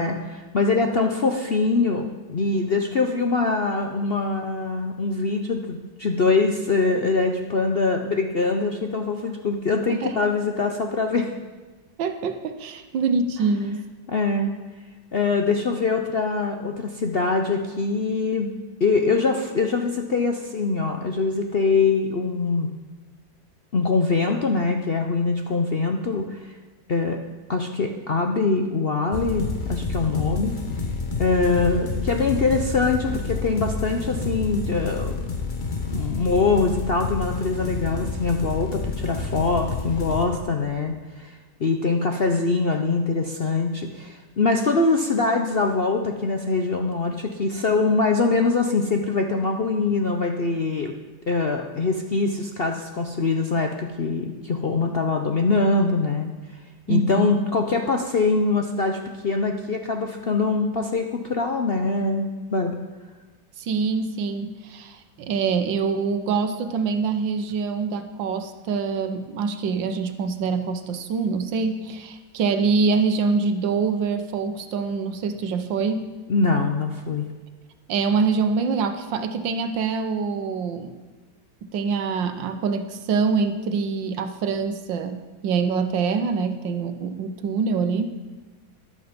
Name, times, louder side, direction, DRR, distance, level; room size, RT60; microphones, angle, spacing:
voice 1, 0.0-11.3 14.1-14.5 15.1-18.5 18.8-22.7 23.7-26.5 26.9-27.2 27.5-30.5 31.2-35.2 35.9-50.9 51.3-56.3 56.9-62.8 76.3-77.3, left 3 dB, 50° left, 4 dB, 0.7 m, -23 dB
voice 2, 12.0-13.8 56.9-57.3 63.6-76.2 77.9-80.9 81.6-88.1, right 5 dB, 85° right, 9 dB, 1.6 m, -25 dB
sound 1, 29.1-40.2, left 3 dB, 30° left, 1.4 m, -29 dB
13.5 x 11.0 x 5.2 m, 1.3 s
omnidirectional pair, 2.0 m